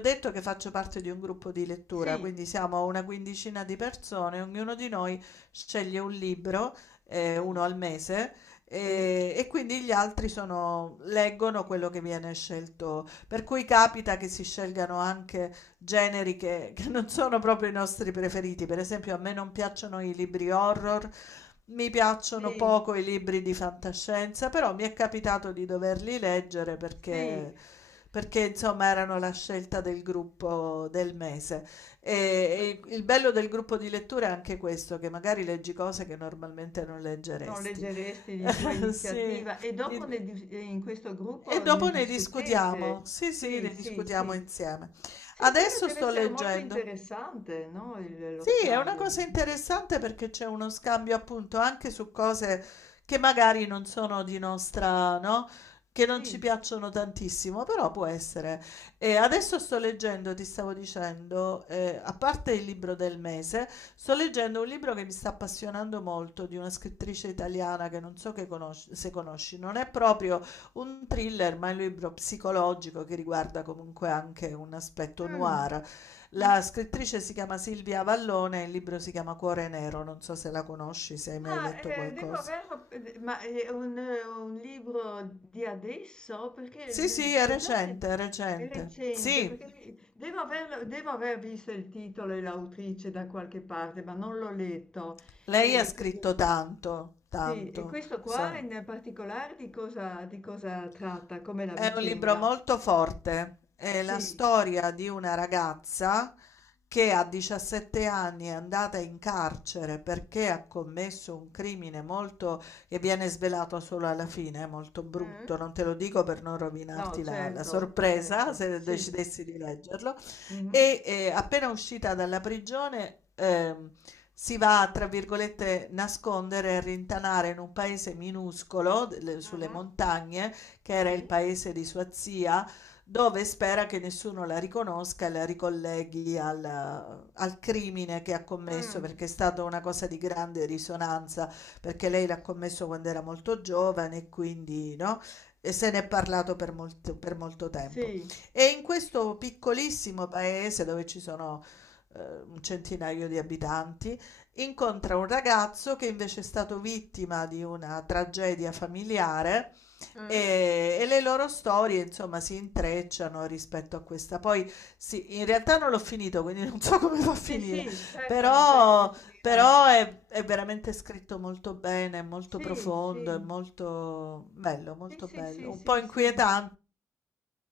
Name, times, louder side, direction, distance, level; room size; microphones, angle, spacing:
voice 1, 0.0-27.5 27.9-37.6 38.4-39.4 39.9-40.0 41.5-46.8 48.4-82.4 86.9-88.9 89.2-89.5 95.5-97.9 98.4-98.5 101.8-103.5 103.8-106.3 106.9-123.1 123.4-148.0 148.6-159.6 160.0-169.1 169.4-176.8, left 7 dB, 65° left, 0.7 m, -30 dB
voice 2, 2.0-2.3 7.5-7.6 8.9-9.1 22.4-22.7 27.1-27.5 32.5-32.6 37.4-42.9 43.4-44.5 45.4-49.4 56.2-56.4 75.2-75.7 76.4-76.5 81.3-88.0 88.6-96.3 97.4-102.5 104.1-104.4 115.2-115.5 116.9-117.9 118.2-118.6 118.9-119.2 120.5-120.8 129.4-129.9 131.1-131.3 138.7-139.2 147.9-148.4 160.1-160.5 167.5-169.1 169.4-169.7 172.6-173.5 175.1-176.4, left 2 dB, 15° left, 0.6 m, -38 dB
10.0 x 4.1 x 3.0 m
wide cardioid pair, 130°, 6 cm